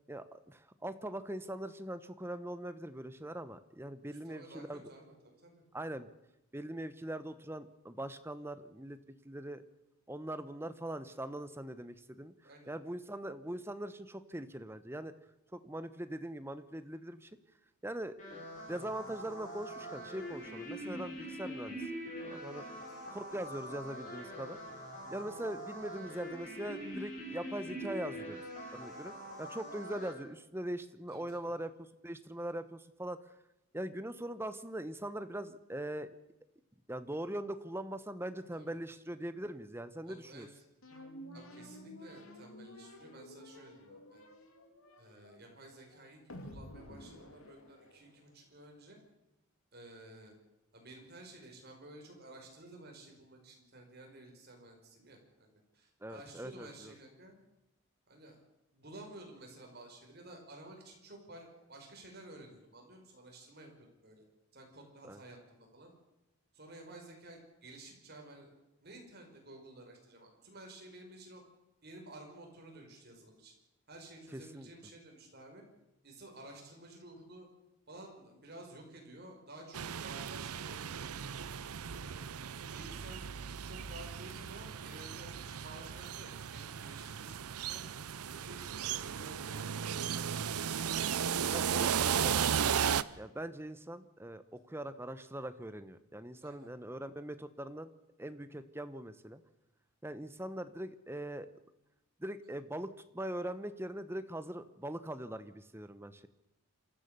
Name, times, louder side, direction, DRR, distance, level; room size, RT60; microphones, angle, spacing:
voice 1, 0.1-4.8 5.7-6.1 6.5-9.0 9.2-9.6 10.1-12.3 12.7-15.1 15.5-17.3 17.8-18.4 18.7-21.8 22.2-22.6 23.1-24.6 25.1-28.4 28.7-31.7 32.0-33.2 33.7-36.1 36.9-40.5 56.0-56.9 65.1-65.2 74.3-74.7 91.5-97.9 98.2-99.4 100.0-101.5 102.2-106.3, right 1 dB, 10° right, 12 dB, 0.9 m, -41 dB
voice 2, 4.1-5.6 12.4-12.7 22.6-22.8 31.1-31.5 38.6-38.8 40.0-40.5 41.3-44.2 45.0-49.0 49.7-50.3 50.7-55.5 55.7-57.4 58.1-58.4 58.7-64.2 64.5-65.9 66.5-68.5 68.8-71.4 71.8-73.5 73.9-75.6 76.0-77.5 77.9-81.5 82.0-82.2 82.7-87.4 87.7-87.9 88.3-90.0 96.4-96.7, right 1 dB, 45° right, 2 dB, 5.2 m, -53 dB
sound 1, 18.2-30.1, equal, 35° left, 7.1 m, -44 dB
sound 2, 40.8-48.3, left 1 dB, 75° left, 3.0 m, -52 dB
sound 3, 79.7-93.0, right 8 dB, 85° right, 0.6 m, -35 dB
27.5 x 14.0 x 6.8 m, 0.93 s
head